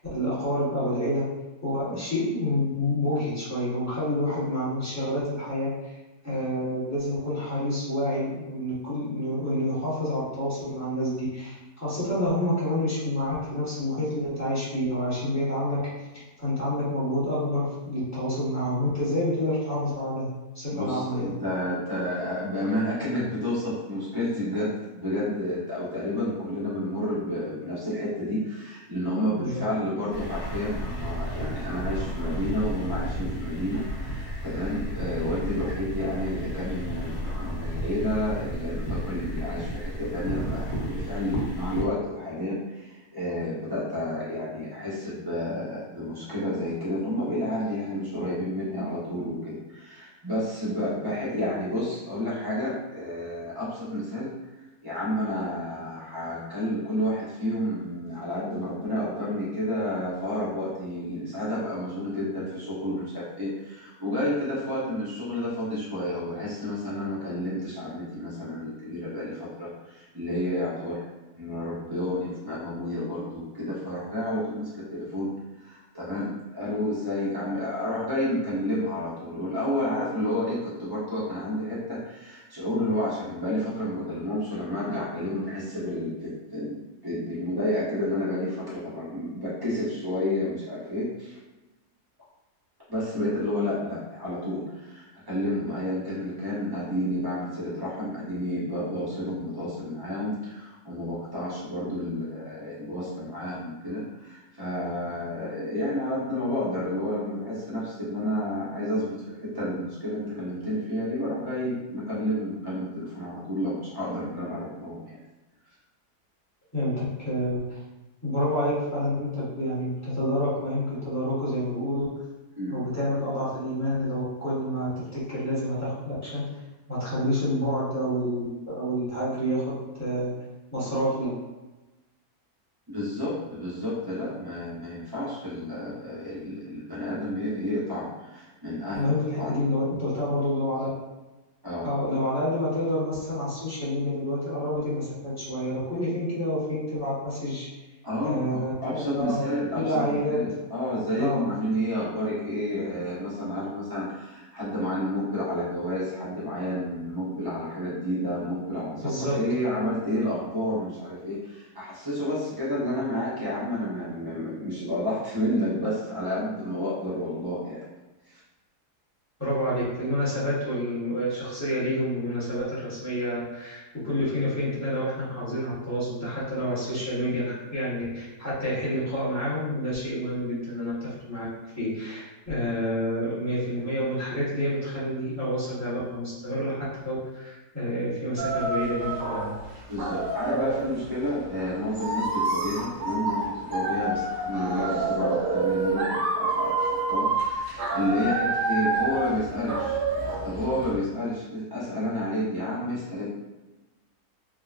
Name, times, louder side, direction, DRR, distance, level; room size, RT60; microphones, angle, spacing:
voice 1, 0.1-1.3 1.6-6.0 6.2-15.8 16.1-20.3 20.5-21.3 29.4-29.6 116.7-117.8 118.2-122.1 122.7-126.4 126.9-130.3 130.7-131.3 138.9-140.9 141.8-147.7 148.2-149.4 149.7-150.4 151.2-151.5 158.9-159.3 169.4-181.5 181.8-189.5, left 1 dB, 15° left, -10 dB, 0.8 m, -28 dB
voice 2, 20.7-54.3 54.8-71.0 71.3-91.4 92.9-115.2 122.6-122.8 132.9-139.5 141.6-141.9 148.0-167.8 168.3-168.4 189.9-200.0 200.4-203.3, left 1 dB, 25° right, -9 dB, 0.5 m, -30 dB
sound 1, 30.1-41.9, equal, 80° left, 1.3 m, -32 dB
sound 2, 188.4-190.9 191.5-201.0, right 3 dB, 90° right, 1.3 m, -28 dB
3.6 x 2.1 x 2.4 m, 1.1 s
omnidirectional pair, 1.7 m